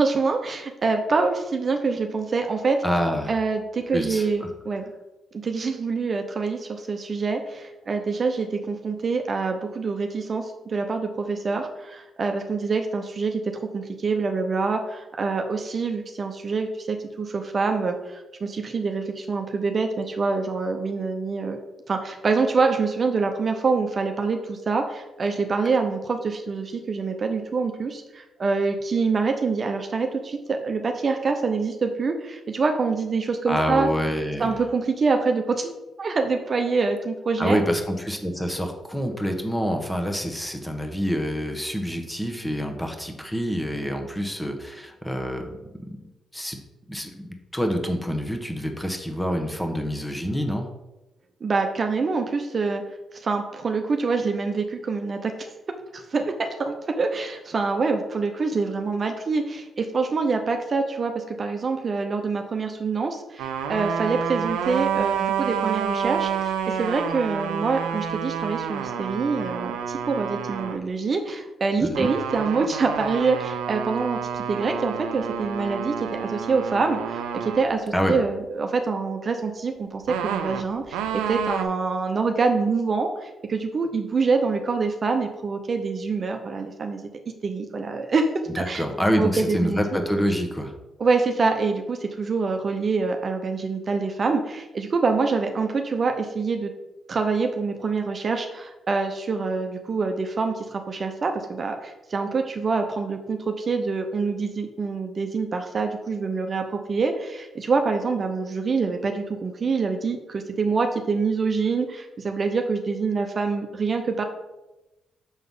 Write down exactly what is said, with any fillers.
Franchement, heu, pas aussi bien que je le pensais. En fait, Ah, heu, dès que zut. j'ai ouais, dès que j'ai voulu, heu, travailler sur ce sujet, heu, déjà j'ai été confrontée à beaucoup de réticences de la part de professeurs, heu, parce qu'on me disait que c'était un sujet qui était trop compliqué, blablabla. Heu, aussi, vu que c'est un sujet, tu sais, qui touche aux femmes, heu, je me suis pris des réflexions un peu bébêtes, mais tu vois, genre, heu, oui, nanani, heu enfin, par exemple, tu vois, je me souviens de la première fois où il fallait parler de tout ça, heu, je l'ai parlé à mon prof de philosophie que j'aimais pas du tout en plus, heu, qui m'arrête, il me dit: «Alors je t'arrête tout de suite, le patriarcat ça n'existe plus» et tu vois, quand on me dit des choses comme Ah ça, c'est un ouais. peu compliqué après de continuer à déployer, heu, ton Ah projet. oui, parce qu'en plus, là, ça sort complètement enfin là, c'est c'est un avis, heu, subjectif et un parti pris et en plus, heu heu, c'est c'est toi, de ton point de vue, tu devais presque y voir une forme de misogynie, non? Bah, carrément, en plus, heu, enfin, pour le coup, tu vois, je l'ai même vécu comme une attaque personnelle un peu. Enfin, ouais, pour le coup, je l'ai vraiment mal pris et franchement, il y a pas que ça, tu vois? Parce que, par exemple, heu, lors de ma première soutenance, heu, fallait présenter, heu, du coup, des premières recherches et c'est vrai que, heu, moi, comme je t'ai dit, je travaille sur l'hystérie, heu, petit cours, heu, d'étymologie. Heu, l'hystérie, c'est un mot qui est apparu, heu, pendant l'Antiquité grecque et en fait, heu, c'était une maladie qui était associée aux femmes, heu, qui était Ah associée, ouais. heu, en fait, en Grèce antique, on pensait que le vagin était un organe mouvant et que du coup, il bougeait dans le corps des femmes et provoquait des humeurs. Voilà, les femmes, elles étaient hystériques, voilà, D'accord. ça Ah oui, donc provoquait c'était des une idées et vraie tout. pathologie, quoi. Ouais, c'est ça et du coup, c'est toujours, heu, relié, heu, à l'organe génital des femmes et du coup, bah, moi, j'avais un peu, tu vois, essayé de travailler pour mes premières recherches, heu, sur, heu, du coup, heu, des formes qui se rapprochaient à ça parce que, bah, c'est un peu, tu vois, prendre le contre-pied de on nous disi on nous désigne par ça, du coup, je veux me le réapproprier et tu vois, par exemple, bah, mon jury, il avait pas du tout compris. Il avait dit que c'était moi qui étais misogyne, que ça voulait dire que je désigne la femme rien que par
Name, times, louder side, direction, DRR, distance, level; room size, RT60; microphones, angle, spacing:
voice 1, 0.0-2.8 3.3-4.9 5.4-21.6 21.9-33.9 34.4-35.7 36.0-37.6 51.4-52.8 53.1-55.5 55.9-87.1 87.4-88.2 88.6-88.8 89.2-89.8 91.0-96.7 97.1-114.2, right 4 dB, 50° right, 5 dB, 0.8 m, -25 dB
voice 2, 2.8-3.3 3.9-4.5 33.5-34.6 37.4-45.5 45.9-46.0 46.3-46.6 46.9-50.7 71.8-72.1 77.9-78.1 88.5-90.7, equal, 5° left, 4 dB, 1.3 m, -26 dB
sound 1, 63.4-70.8 71.9-77.6 80.0-81.6, right 8 dB, 90° right, 0.5 m, -29 dB
6.2 x 3.8 x 5.5 m, 1.0 s
supercardioid pair, 60°, 0 cm